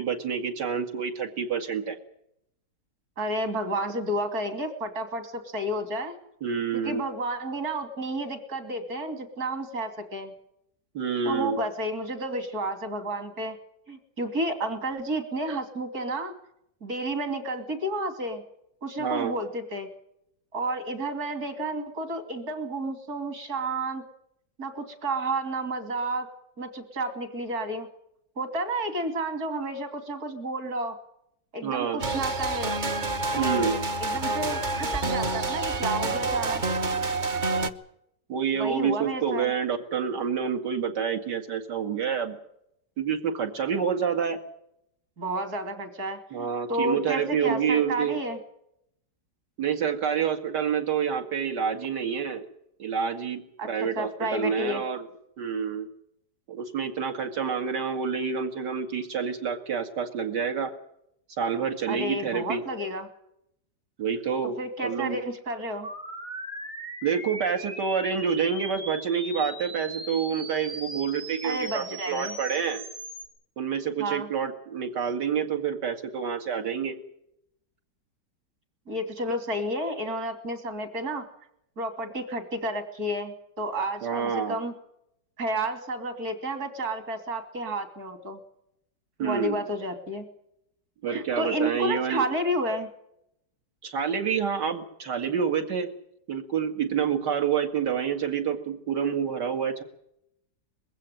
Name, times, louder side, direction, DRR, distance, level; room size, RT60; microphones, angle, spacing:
voice 1, 0.0-2.0 6.4-7.0 10.9-11.6 19.0-19.3 31.6-32.0 33.4-33.7 38.3-42.4 43.0-44.4 46.3-48.2 49.6-52.5 52.8-55.1 55.4-55.9 56.5-60.7 61.4-62.6 64.0-64.6 64.8-65.2 67.0-72.8 73.6-76.9 84.0-84.6 89.2-89.6 91.0-92.2 93.8-95.9 96.3-99.8, right 7 dB, 70° right, 5 dB, 2.8 m, -28 dB
voice 2, 3.2-6.2 6.7-10.3 11.2-13.6 13.9-16.3 16.8-18.4 18.8-19.9 20.5-24.0 24.6-26.3 26.6-27.9 28.4-31.0 31.5-32.7 33.3-33.7 34.0-36.6 38.5-39.5 45.2-48.4 53.6-53.7 54.0-54.8 61.9-63.1 64.6-65.9 71.4-72.4 74.0-74.3 78.9-81.2 81.8-84.7 85.4-88.4 89.2-90.2 91.1-92.9, right 1 dB, 55° right, 7 dB, 3.3 m, -31 dB
sound 1, 32.0-37.7, right 2 dB, 35° right, 0.9 m, -28 dB
sound 2, 65.8-73.2, right 1 dB, 90° right, 4.3 m, -39 dB
22.0 x 15.5 x 9.1 m, 0.79 s
omnidirectional pair, 1.9 m